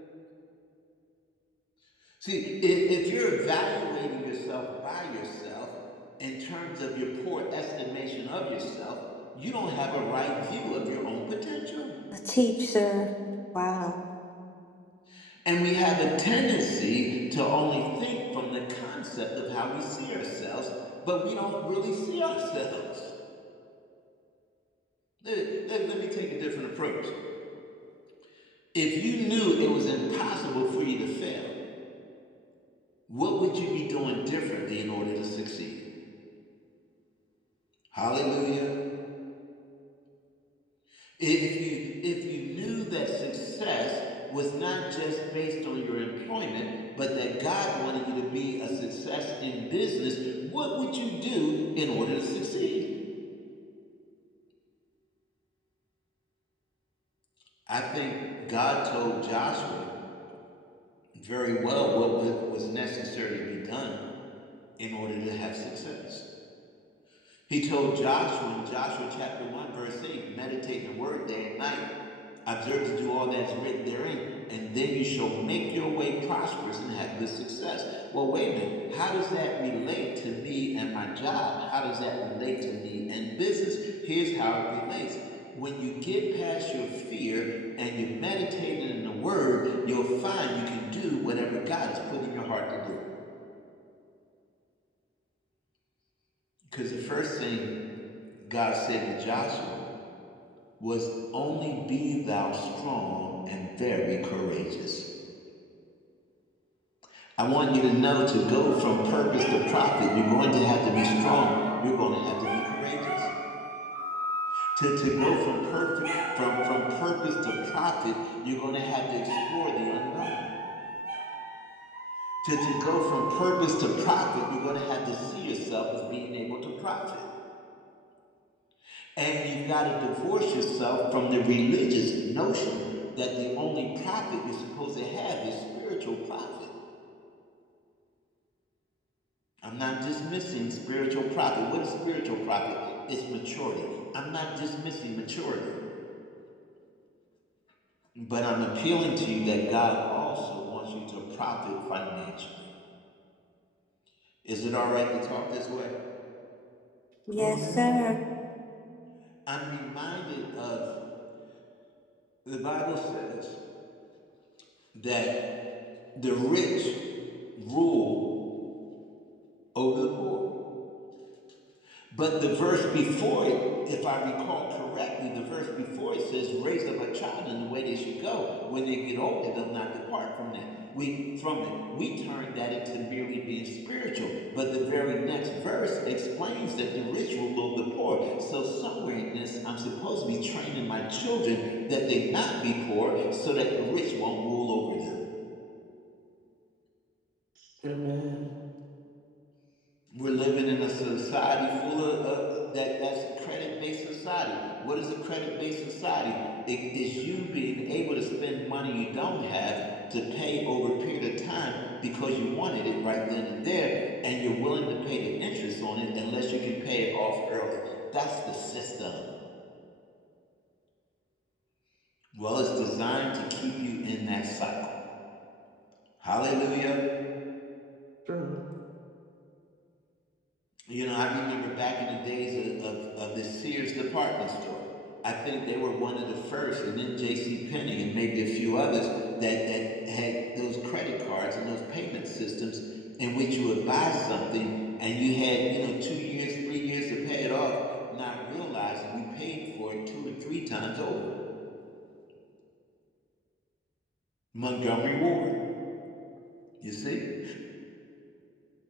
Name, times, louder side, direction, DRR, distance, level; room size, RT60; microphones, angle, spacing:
voice 1, 2.2-5.7 6.2-9.0 9.3-12.0 15.1-20.7 21.0-23.1 25.2-27.1 28.7-31.5 33.1-35.8 37.9-38.7 40.9-44.0 44.3-46.7 47.0-52.9 57.7-59.9 61.1-64.0 64.8-66.2 67.5-71.8 72.5-74.2 74.5-85.2 85.5-87.5 87.8-93.0 96.7-97.7 98.4-99.8 100.8-105.0 107.1-113.3 114.5-120.4 122.4-127.2 128.8-136.7 139.6-143.9 144.1-145.7 148.2-152.7 154.4-155.9 159.5-160.8 162.5-163.6 164.9-165.3 166.2-166.9 167.6-168.2 169.7-170.4 171.9-173.6 173.9-180.7 180.9-181.1 181.4-195.1 200.1-204.6 204.8-206.4 206.7-209.7 210.1-219.2 222.3-225.0 226.2-227.0 230.9-234.8 235.2-239.1 239.4-242.8 243.2-247.7 248.1-251.3 254.5-255.5 256.8-257.5, equal, 30° left, 0 dB, 2.0 m, -30 dB
voice 2, 12.1-13.1 13.5-14.1 157.3-158.2, left 1 dB, 15° left, 2 dB, 0.6 m, -27 dB
sound 1, 108.6-117.9 118.8-124.7, right 2 dB, 15° right, 2.8 m, -33 dB
voice 3, 157.4-158.1 197.6-198.5 228.3-228.6, right 1 dB, 50° right, 1 dB, 0.8 m, -34 dB
24.0 x 11.5 x 2.3 m, 2.6 s
head